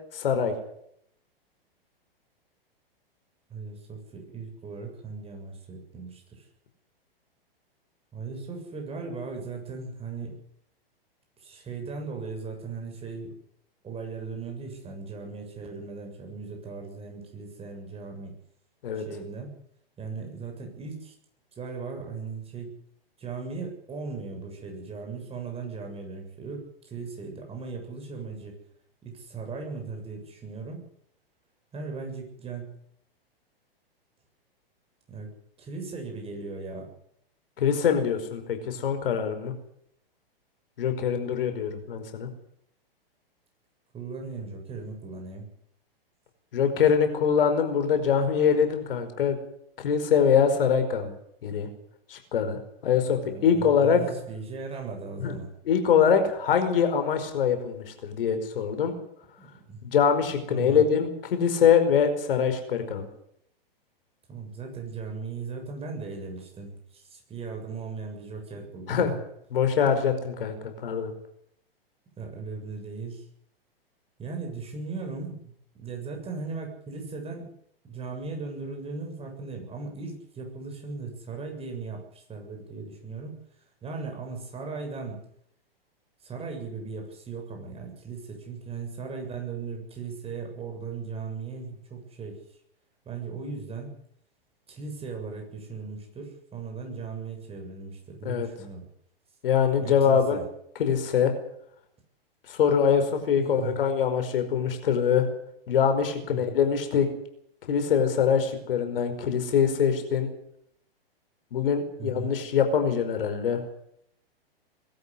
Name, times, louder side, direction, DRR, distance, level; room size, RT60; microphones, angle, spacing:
voice 1, 0.1-0.5 18.8-19.0 37.6-39.5 40.8-42.3 46.5-49.3 49.8-51.1 51.4-51.7 52.1-54.0 55.2-55.3 55.7-58.9 59.8-63.1 68.9-69.1 69.5-70.6 70.8-71.1 98.2-98.5 99.4-100.4 100.8-101.3 102.5-105.3 105.7-107.1 107.7-110.3 111.5-113.6, left 7 dB, 65° left, 7 dB, 5.1 m, -23 dB
voice 2, 3.5-6.5 8.1-10.4 11.4-13.3 13.8-18.4 18.9-19.5 20.0-21.1 21.6-22.8 23.2-28.6 29.0-30.8 31.7-32.8 35.1-35.3 35.6-36.9 43.9-45.5 53.2-55.5 59.4-59.8 60.5-60.9 64.3-69.2 72.2-73.3 74.2-75.4 75.7-77.5 77.9-83.3 83.8-85.2 86.2-92.4 93.1-93.9 94.7-98.9 99.8-100.4 103.4-103.8 106.3-106.5 112.0-112.4, right 4 dB, 20° right, 3 dB, 7.4 m, -38 dB
22.0 x 13.0 x 10.0 m, 0.72 s
hypercardioid pair, 115°, 30 cm